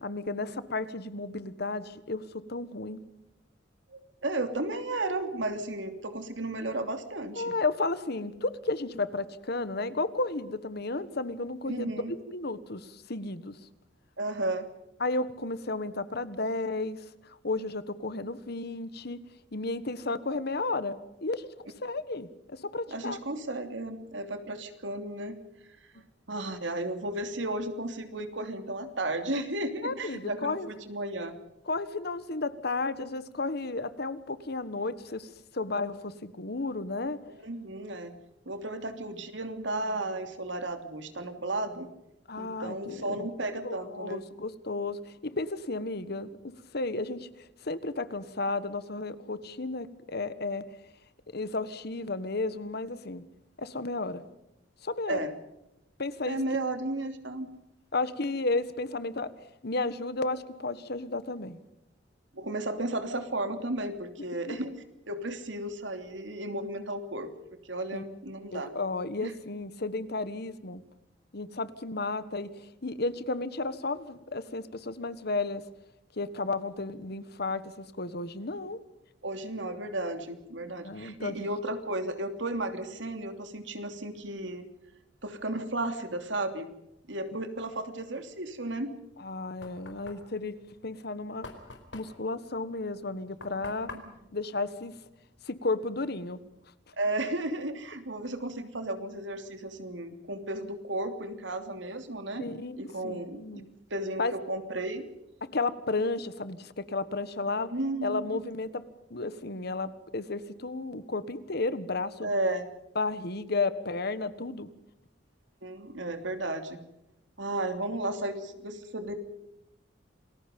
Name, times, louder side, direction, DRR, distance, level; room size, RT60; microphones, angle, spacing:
voice 1, 0.0-2.2 2.5-3.0 7.4-13.6 15.0-17.0 17.4-19.2 19.5-23.2 29.8-30.7 31.7-37.2 42.3-43.3 43.6-47.3 47.6-50.6 51.3-53.2 53.6-54.2 54.8-55.3 56.0-56.4 57.9-59.3 59.6-61.6 64.5-64.6 67.9-68.0 68.5-70.8 71.3-75.6 76.2-78.8 80.8-81.5 89.2-90.5 90.8-91.5 91.9-93.9 94.3-94.9 95.4-96.4 102.4-102.8 103.0-103.6 104.2-104.3 105.5-107.7 108.0-108.8 109.1-112.3 112.9-114.7, left 3 dB, 60° left, 14 dB, 1.4 m, -33 dB
voice 2, 3.9-7.5 11.7-12.1 14.2-14.7 22.9-25.4 26.3-31.4 37.3-38.1 38.4-41.9 42.4-44.2 55.1-55.3 56.3-57.5 62.3-64.7 65.1-67.3 67.6-68.7 69.2-69.3 79.2-84.6 85.2-86.7 87.1-88.9 93.9-94.0 97.0-102.4 102.8-103.6 103.9-105.1 107.7-108.4 112.2-112.6 115.6-116.8 117.4-119.1, right 2 dB, 80° right, 7 dB, 3.0 m, -34 dB
Knock, 89.1-95.5, left 3 dB, 75° left, 4.3 m, -48 dB
28.5 x 21.0 x 5.4 m, 0.88 s
head